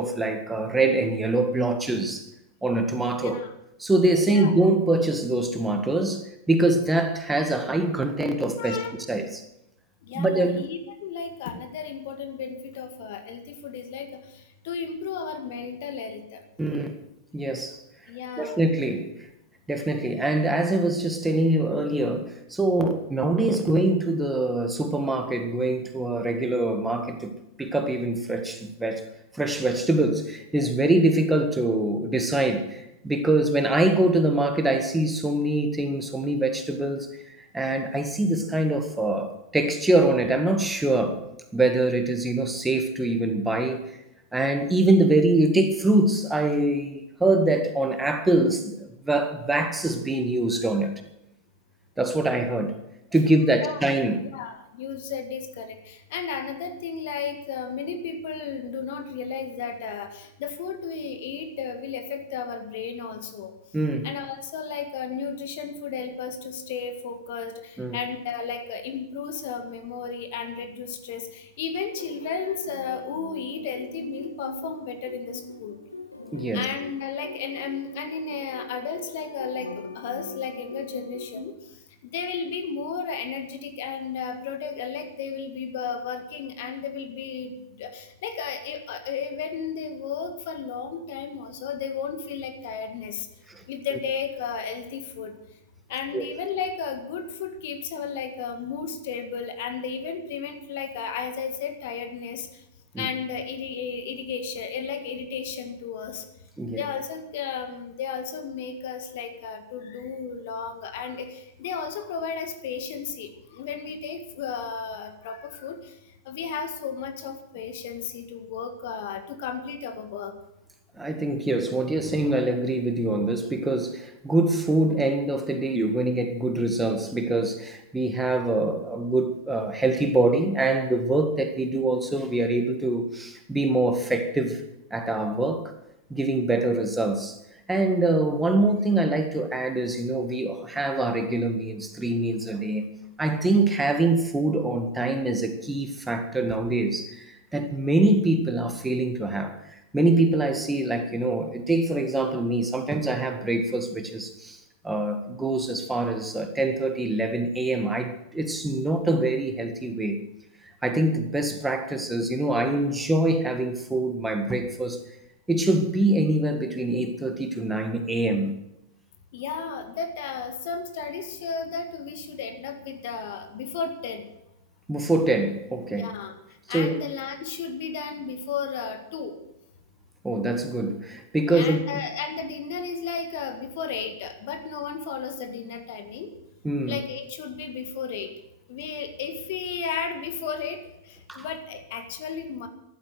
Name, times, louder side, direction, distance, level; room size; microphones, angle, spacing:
voice 1, 0.0-2.3 2.6-3.4 3.8-8.8 9.1-9.5 10.1-10.6 16.6-17.0 17.3-17.8 18.4-19.1 19.7-27.3 27.6-29.1 29.3-41.2 41.5-44.0 44.3-50.9 52.0-52.8 53.1-54.3 63.7-64.1 67.8-68.0 76.3-76.7 93.5-93.6 96.1-96.3 102.9-103.1 106.6-106.9 121.0-134.6 134.9-135.7 136.1-137.4 137.7-142.9 143.2-154.6 154.8-160.2 160.6-165.0 165.5-168.6 174.9-176.1 176.7-177.0 180.2-182.0 186.6-187.0 191.3-191.5, right 2 dB, 10° right, 1.8 m, -24 dB
voice 2, 8.6-8.9 10.1-16.4 18.1-18.6 50.5-50.6 53.5-63.5 64.0-75.8 76.5-81.6 82.0-93.3 93.7-95.3 95.9-102.5 103.0-106.2 106.7-115.8 116.3-120.3 169.3-174.3 176.0-176.4 176.7-179.3 181.5-186.3 186.9-188.3 188.7-190.8 191.1-192.7, left 6 dB, 50° left, 1.9 m, -33 dB
sound 1, 71.9-81.4, left 2 dB, 80° left, 1.5 m, -40 dB
14.5 x 11.5 x 6.4 m
figure-of-eight pair, 90°, 0 cm